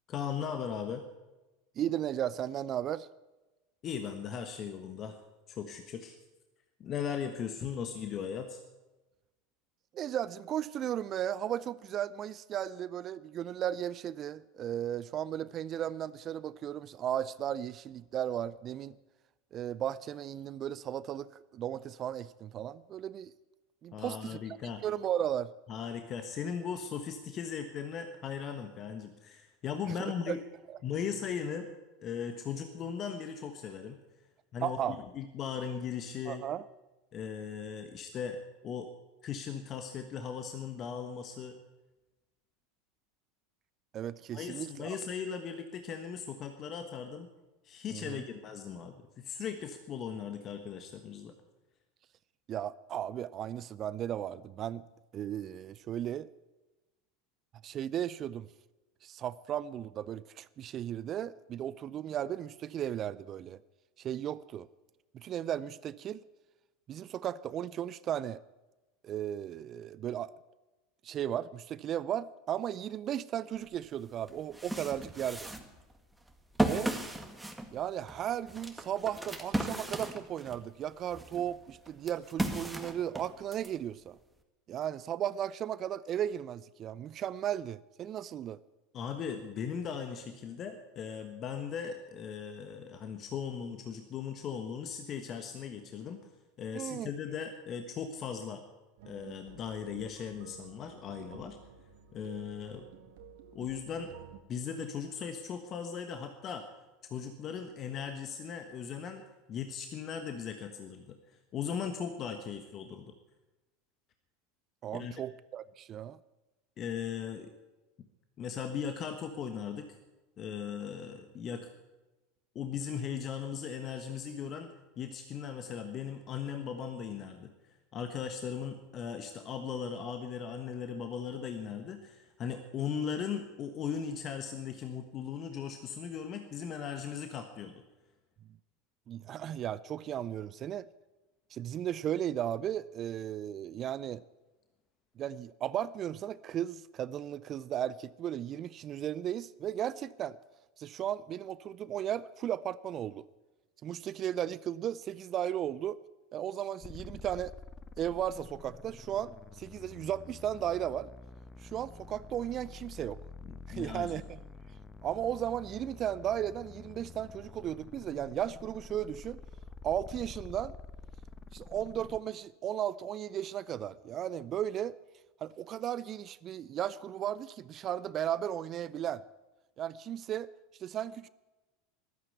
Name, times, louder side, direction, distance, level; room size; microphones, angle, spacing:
voice 1, 0.1-1.0 3.8-5.2 5.5-6.2 6.8-8.6 23.9-24.8 25.7-30.4 30.8-31.7 32.0-34.0 34.5-36.4 37.1-38.9 39.2-41.6 44.3-47.3 47.6-51.3 88.9-96.3 96.6-98.6 99.0-101.6 102.1-102.8 103.5-104.1 104.5-106.7 107.1-109.2 109.5-113.1 114.9-115.1 116.8-117.5 118.4-119.9 120.4-121.7 122.5-137.8 163.4-164.2, left 7 dB, 40° left, 1.3 m, -38 dB
voice 2, 1.8-3.1 9.9-18.9 19.5-23.3 23.8-24.4 24.8-25.5 30.0-30.4 30.7-30.8 34.6-35.0 36.3-36.7 43.9-45.0 47.9-48.2 52.5-54.8 55.1-56.3 57.6-58.5 59.0-63.6 64.0-64.7 65.1-66.2 66.9-68.4 69.0-70.3 71.0-75.5 76.7-76.9 77.7-84.2 84.7-88.6 96.7-97.1 114.8-116.2 139.1-140.9 141.5-144.2 145.2-150.4 150.8-153.3 153.8-156.0 156.3-157.5 158.0-161.1 161.6-163.2 163.7-164.4 165.0-169.4 169.8-170.7 171.5-174.9 175.4-179.2 179.8-180.5 180.8-181.3, right 10 dB, 40° right, 0.5 m, -35 dB
sound 1, 73.7-73.8 74.3-80.7 81.1-83.7, right 1 dB, 5° right, 1.9 m, -36 dB
sound 2, 99.0-104.4, right 8 dB, 60° right, 1.9 m, -52 dB
sound 3, 156.8-172.2, left 4 dB, 20° left, 1.0 m, -49 dB
14.0 x 12.5 x 8.1 m
figure-of-eight pair, 80°, 0 cm